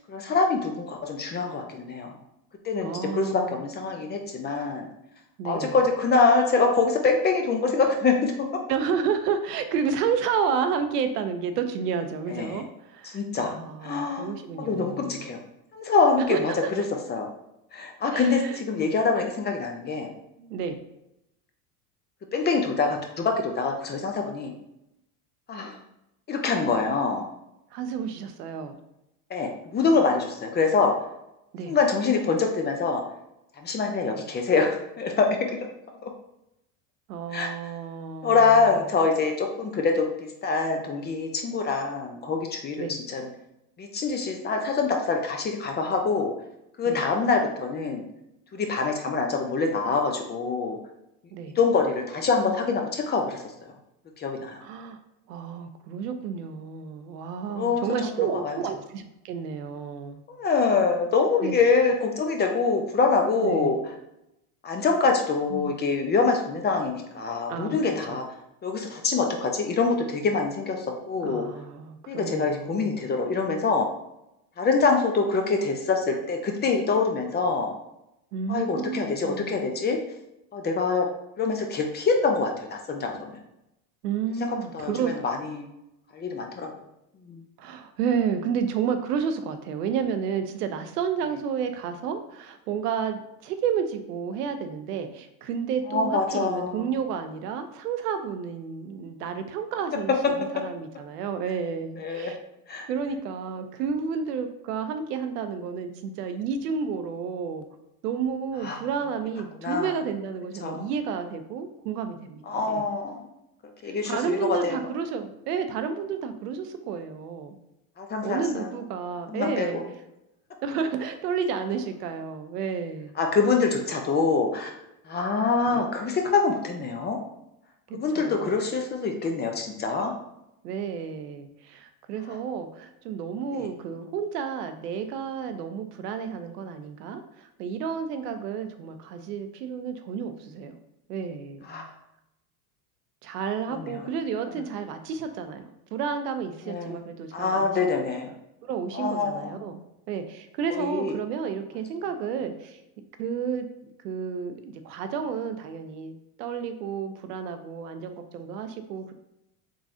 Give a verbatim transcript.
그럴 사람이 누군가가 좀 중요한 것 같기는 해요. 그때는 진짜 그럴 수밖에 아. 없는 상황이긴 했지만 네. 아직까지 그날 제가 거기서 뺑뺑이 돈거 생각하면서 그리고 상사와 함께 했다는 게 더 중요하죠. 그죠? 예. 진짜. 아 아 그거 너무 그러시군요. 끔찍해요. 상사와 함께 맞아 그랬었어요. 아 근데 지금 얘기하다 보니까 생각이 나는 게 네. 그 뺑뺑이 돌다가 두 바퀴 돌다가 저희 상사분이 "아." 이렇게 하는 거예요. 한숨을 쉬셨어요. 예. 무등을 맞아 줬어요. 그래서 네. 순간 정신이 번쩍 들면서 "잠시만요. 여기 계세요." 이런 얘기를 하고 어. 저랑 저 이제 쪼끔 그래도 비슷한 동기 친구랑 거기 주위를 네. 진짜 미친 듯이 사 사전 답사를 다시 가서 하고 네. 그다음 날부터는 둘이 밤에 잠을 안 자고 몰래 나와 가지고 이 네. 이동 거리를 다시 한 번 확인하고 체크하고 그랬었어요. 그 기억이 나요. 아 그러셨군요. 와 그러면서 정말 신경을 엄청 많이 만지 쓰셨겠네요. 예. 너무 네. 이게 걱정이 되고 네. 불안하고 안전까지도 음. 이게 위험할 수 있는 상황이니까 아 모든 게 그쵸. 다 '여기서 다치면 어떡하지?' 이런 것도 되게 많이 생겼었고 아 그러니까 제가 이제 그러네요. 고민이 되더라고요. 이러면서 다른 장소도 그렇게 됐었을 때 그때 일이 떠오르면서 '아 이거 어떻게 해야 되지? 음. 어떻게 해야 되지?' 아 내가 그러면서 계속 피했던 것 같아요 낯선 장소는. 근데 음. 생각보다 그러 요즘에는 많이 갈 일이 많더라고요. 음. 예. 근데 정말 그러셨을 것 같아요. 왜냐면은 진짜 낯선 네. 장소에 가서 뭔가 책임을 지고 해야 되는데 근데 또 어 하필이면 맞아. 동료가 아니라 상사분은 나를 평가하시는 사람이잖아요. 예. 네. 그러니까 그분들과 함께 한다는 거는 진짜 이중고로 너무 아 그렇긴 불안함이 두 배가 하구나. 된다는 거 정말 그쵸. 이해가 되고 공감이 됩니다. 예. 어. 그렇게 얘기해 주셔서 다른 위로가 분들 다 돼요. 그러셨 예 다른 분들 다 그러셨을 거예요. 다 어느 상사였어요. 누구가 한 명 예. 빼고. 떨리지 않으실까요? 예. 아 그분들조차도. 아 네. 그 생각은 못 했네요. 그분들도 그쵸. 그러실 수도 있겠네요 진짜. 네. 그래서 좀 너무 네. 그 '혼자 내가 너무 불안해하는 건 아닌가?' 이런 생각을 정말 가질 필요는 전혀 없으세요. 예. 아. 잘하고 그렇네요. 그래도 여하튼 잘 음. 마치셨잖아요. 불안감은 있으셨지만 네. 그래도 잘 아 마치고 네네네. 돌아오신 어. 거잖아요. 예. 그래서 거의 그러면 이렇게 맞아. 생각을 이 그 그 이제 과정은 당연히 떨리고 불안하고 안전 걱정도 하시고 그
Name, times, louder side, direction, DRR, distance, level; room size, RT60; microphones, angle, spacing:
voice 1, 0.1-2.1 2.6-4.9 5.4-8.3 12.3-12.6 13.1-13.5 13.8-14.3 14.6-15.4 15.7-16.5 17.1-17.3 17.7-20.1 22.3-24.5 25.5-25.8 26.3-27.2 29.3-30.9 31.7-33.0 33.6-35.3 36.0-36.1 37.3-37.5 38.2-42.9 43.1-43.2 43.8-46.3 46.8-48.0 48.5-50.8 51.6-53.4 54.2-54.6 57.5-57.8 58.4-58.5 60.3-63.8 64.6-68.2 68.6-71.5 72.1-73.9 74.6-77.7 78.5-80.0 80.5-81.1 81.4-83.3 84.4-85.7 86.1-86.7 87.3-87.4 95.9-96.8 102.0-102.3 102.7-102.9 108.6-108.8 109.6-109.9 110.6-110.8 112.5-113.2 113.8-114.8 118.0-118.7 119.3-119.8 123.2-124.7 125.1-127.2 127.9-130.1 133.5-133.7 141.7-141.8 143.8-143.9 146.7-147.0 147.3-148.3 148.9-149.5 150.7-151.1, left 4 dB, 25° left, 3 dB, 0.4 m, -25 dB
voice 2, 2.8-3.6 5.4-5.8 8.7-15.3 16.3-16.4 18.1-18.6 20.4-20.8 27.7-28.8 29.8-29.9 31.5-31.8 37.1-38.7 42.8-43.0 46.8-47.0 51.3-51.6 54.6-55.0 55.3-60.2 61.4-61.5 63.4-63.8 65.5-65.7 67.5-68.2 71.2-73.1 78.3-79.5 84.0-85.2 87.6-102.4 102.9-107.7 108.0-113.0 113.8-117.6 118.2-119.8 120.6-123.1 125.7-125.8 127.9-128.6 130.6-140.8 141.1-141.7 143.2-147.6 148.6-153.7 154.0-159.1, right 6 dB, 85° right, 8 dB, 0.6 m, -31 dB
3.7 x 3.0 x 2.5 m, 0.85 s
hypercardioid pair, 95°, 46 cm